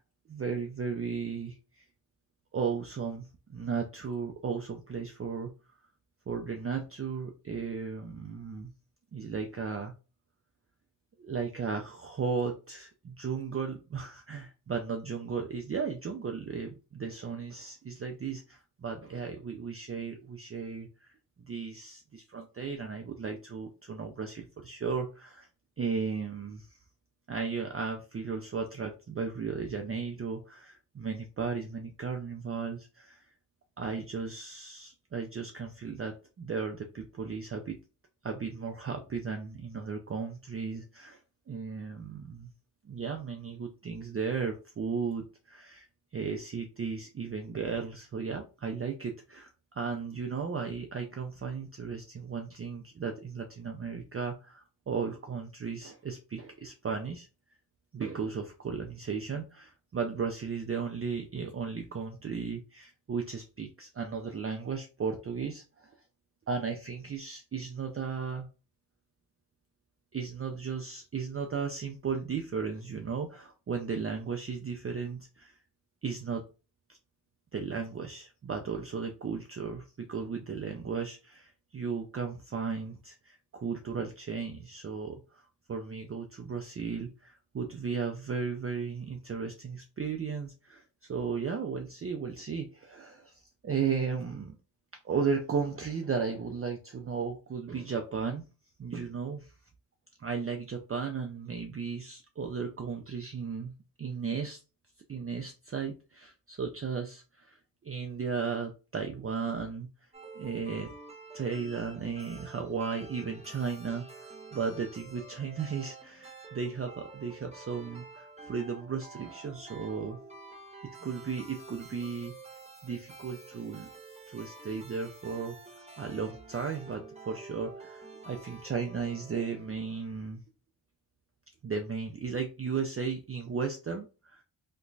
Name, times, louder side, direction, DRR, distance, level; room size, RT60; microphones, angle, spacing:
voice 1, 0.3-1.9 2.5-5.5 6.3-8.7 9.1-9.9 11.2-25.5 25.8-26.8 27.3-33.3 33.8-37.8 38.2-41.2 41.5-42.5 42.8-45.9 46.1-57.3 57.9-66.0 66.5-68.5 70.1-75.6 76.0-76.4 76.9-77.0 77.5-85.4 85.7-90.8 91.1-94.5 95.0-98.4 98.8-99.5 100.2-103.7 104.0-104.6 105.1-109.9 110.3-110.9 111.3-120.2 121.0-122.3 122.8-123.9 124.3-125.6 126.0-130.4 131.6-134.4, right 5 dB, 30° right, 3 dB, 0.4 m, -35 dB
sound 1, 110.1-130.0, right 3 dB, 15° right, 0.9 m, -49 dB
3.0 x 2.2 x 3.9 m, 0.32 s
cardioid pair, 70°, 46 cm